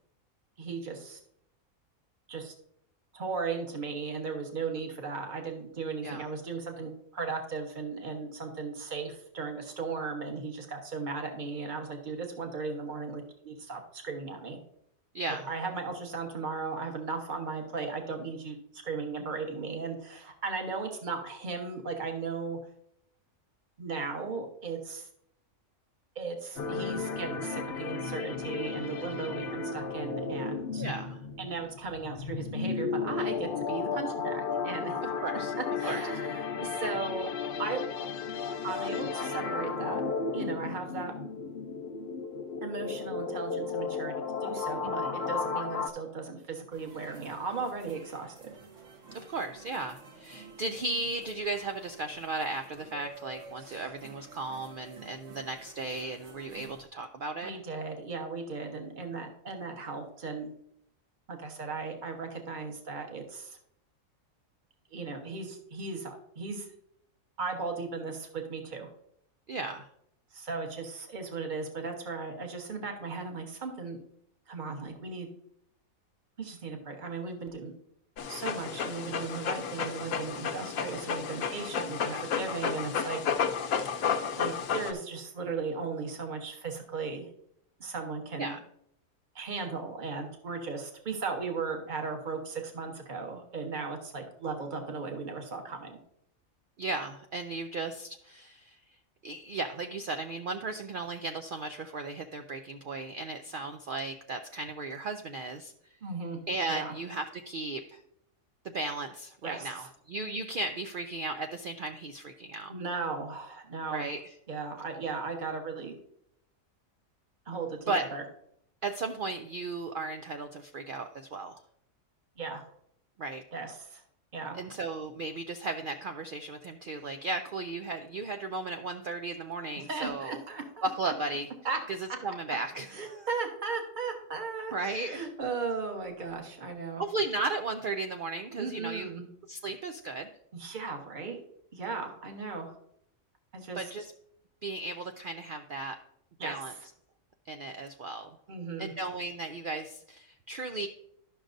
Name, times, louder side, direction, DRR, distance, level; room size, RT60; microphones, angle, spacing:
voice 1, 0.6-1.2 2.3-2.5 3.1-14.6 15.4-22.6 23.8-25.1 26.1-30.8 31.4-34.9 35.8-37.3 37.6-37.8 38.6-40.0 40.3-41.1 42.6-44.1 44.4-48.6 53.6-53.8 57.4-60.5 61.3-63.6 64.9-66.7 67.4-68.9 70.3-74.0 74.5-75.3 76.4-77.7 78.3-83.2 84.3-87.3 87.8-88.5 89.3-96.0 106.0-106.4 106.7-106.9 109.4-109.9 112.7-114.1 114.5-115.9 117.5-118.2 122.4-122.6 123.5-124.0 124.3-124.8 129.8-130.9 131.6-131.8 132.9-137.0 138.5-139.3 140.5-141.4 141.7-142.8 143.5-143.9 146.4-146.9 148.5-148.9, right 4 dB, 35° right, 3 dB, 1.2 m, -36 dB
voice 2, 15.1-15.5 30.8-31.2 35.2-35.5 35.8-36.0 44.8-45.1 49.1-57.5 69.5-69.9 82.1-82.3 88.4-88.6 96.8-98.7 99.2-105.7 106.5-108.0 108.7-112.7 113.9-114.2 117.9-118.1 118.8-121.6 123.2-123.4 124.5-130.4 130.8-131.5 131.9-132.0 132.2-133.2 134.7-135.3 137.0-139.1 139.5-140.3 143.8-144.1 144.6-146.0 146.4-146.7 147.5-148.4 148.8-150.9, right 3 dB, 85° right, 6 dB, 0.4 m, -35 dB
sound 1, 26.6-45.9, left 5 dB, 50° left, 0.8 m, -34 dB
finnish carnival, 46.7-56.9, right 4 dB, 60° right, 1.5 m, -51 dB
Dog, 78.2-84.9, left 7 dB, 70° left, 1.1 m, -32 dB
11.5 x 6.2 x 2.6 m, 0.72 s
omnidirectional pair, 1.5 m